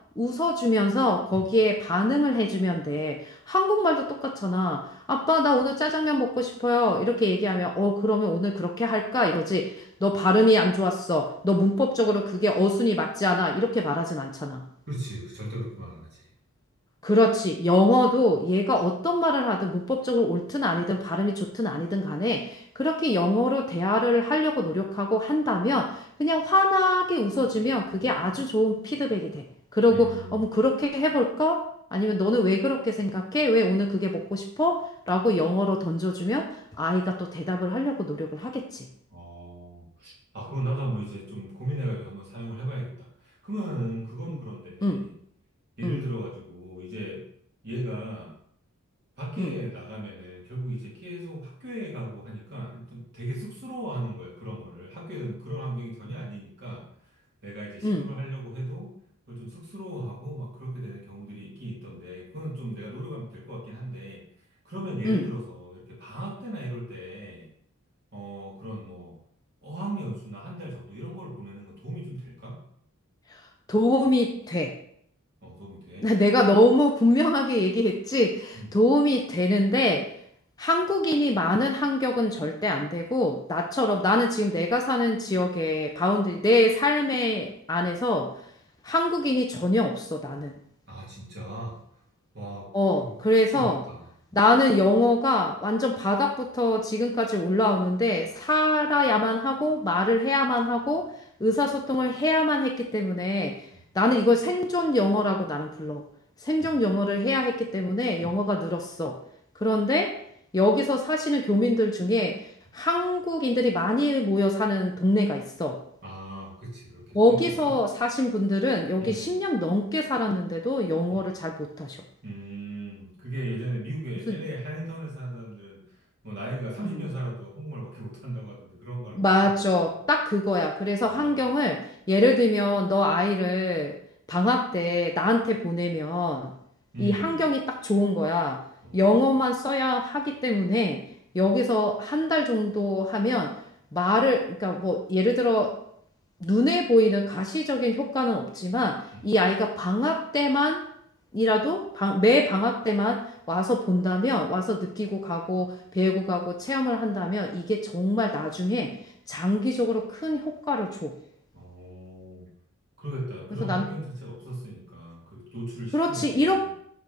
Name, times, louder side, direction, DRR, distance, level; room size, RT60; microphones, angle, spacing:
voice 1, 0.2-4.8 5.1-14.6 17.0-29.4 29.7-31.6 31.9-38.9 44.8-45.0 45.8-46.0 49.4-49.5 57.8-58.1 65.0-65.2 73.7-74.7 76.0-80.1 80.6-88.3 88.8-90.6 92.7-93.8 94.3-101.1 101.4-103.6 103.9-106.0 106.4-109.2 109.6-110.1 110.5-112.4 112.7-115.8 117.1-122.0 124.3-124.4 129.2-134.0 134.3-136.5 137.0-138.6 138.9-141.0 141.3-143.6 143.9-145.8 146.4-150.8 151.3-158.9 159.3-161.1 163.6-163.8 165.9-166.6, left 1 dB, 15° left, 3 dB, 0.6 m, -24 dB
voice 2, 14.9-16.3 29.9-30.5 39.1-45.1 45.8-47.2 47.6-48.3 49.2-56.9 57.4-58.9 59.3-64.2 64.6-67.5 68.1-69.1 69.6-72.6 75.4-76.1 78.5-78.7 90.9-91.8 92.3-92.7 93.0-93.2 93.5-94.4 103.7-103.8 106.6-106.8 108.2-108.4 116.0-117.7 119.0-119.4 121.1-121.2 122.2-125.8 126.2-130.0 131.0-131.5 136.9-137.5 138.8-139.1 149.1-149.3 161.5-162.5 163.0-166.7, right 1 dB, 50° right, -4 dB, 2.6 m, -36 dB
5.9 x 4.9 x 5.3 m, 0.67 s
head